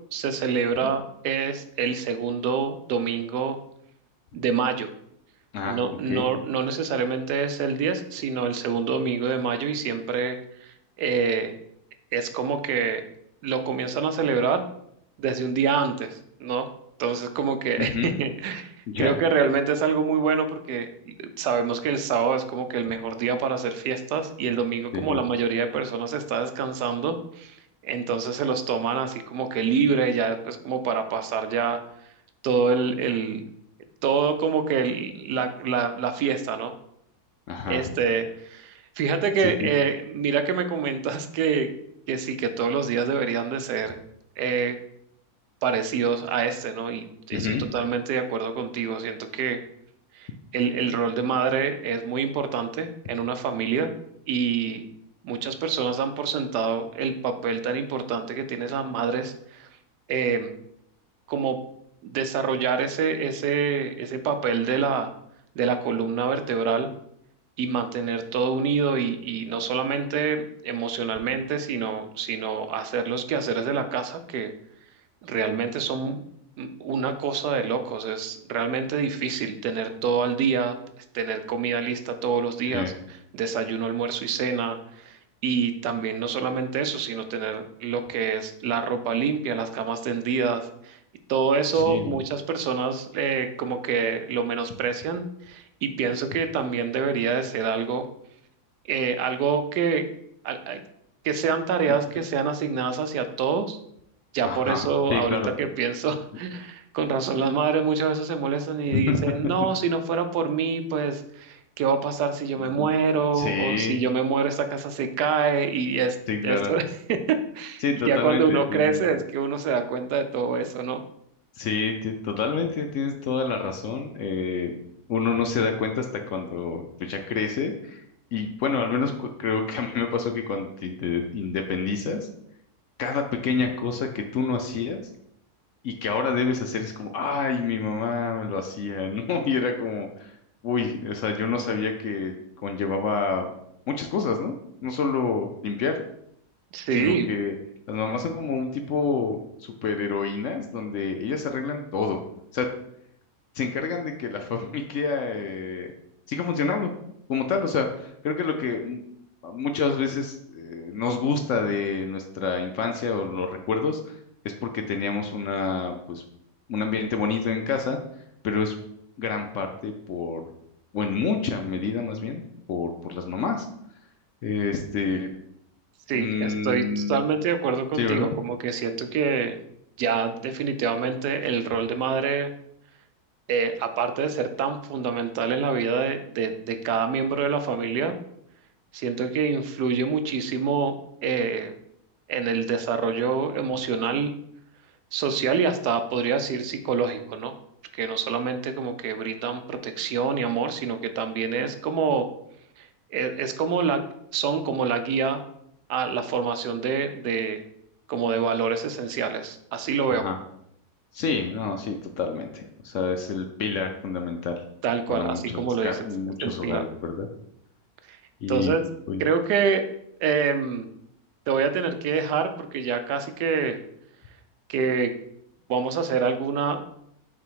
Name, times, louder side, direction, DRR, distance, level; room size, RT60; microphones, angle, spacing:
voice 1, 0.1-3.6 4.3-4.9 5.6-11.5 12.1-13.0 13.4-14.6 15.2-16.7 17.0-18.7 19.0-27.6 27.8-31.8 32.4-33.4 34.0-36.7 37.7-41.7 42.1-44.0 44.4-44.8 45.6-49.6 50.1-53.9 54.3-54.9 55.2-59.7 60.1-60.5 61.3-61.6 62.0-65.1 65.6-66.9 67.6-74.5 75.2-76.2 76.6-80.8 81.1-82.9 83.3-84.8 85.0-85.2 85.4-91.0 91.3-98.0 98.9-100.1 100.4-100.8 101.2-103.8 104.3-116.2 116.4-116.8 117.1-121.0 146.7-147.3 176.1-179.6 180.0-182.5 183.5-188.2 188.9-191.0 191.2-191.7 192.3-194.3 195.1-197.5 197.9-202.3 202.8-204.0 204.3-205.4 205.9-207.6 208.1-210.2 214.8-216.0 216.4-216.8 218.1-218.2 218.5-218.9 219.2-219.8 220.2-220.9 221.5-223.8 224.7-225.1 225.7-226.8, right 6 dB, 85° right, 9 dB, 1.2 m, -26 dB
voice 2, 17.8-18.1 18.9-19.2 24.9-25.2 37.5-37.8 39.6-39.7 47.3-47.6 82.6-82.9 91.7-92.2 104.4-105.5 108.9-109.5 112.6-112.9 113.3-114.0 116.3-116.7 117.8-119.0 121.6-124.8 125.1-128.0 128.3-132.3 133.0-135.0 135.8-140.3 140.6-143.5 143.9-144.5 144.8-145.9 146.9-147.5 147.9-152.2 152.5-152.7 153.5-155.9 156.3-156.9 157.3-159.0 159.4-164.2 164.6-166.2 166.7-168.0 168.4-168.7 169.2-170.4 170.9-173.7 174.4-175.3 176.1-177.2 177.9-178.3 210.1-210.4 211.1-214.6 215.1-217.3 218.4-218.8 219.1-219.2, left 5 dB, 65° left, 5 dB, 0.8 m, -28 dB
6.1 x 3.4 x 4.6 m, 0.72 s
omnidirectional pair, 1.7 m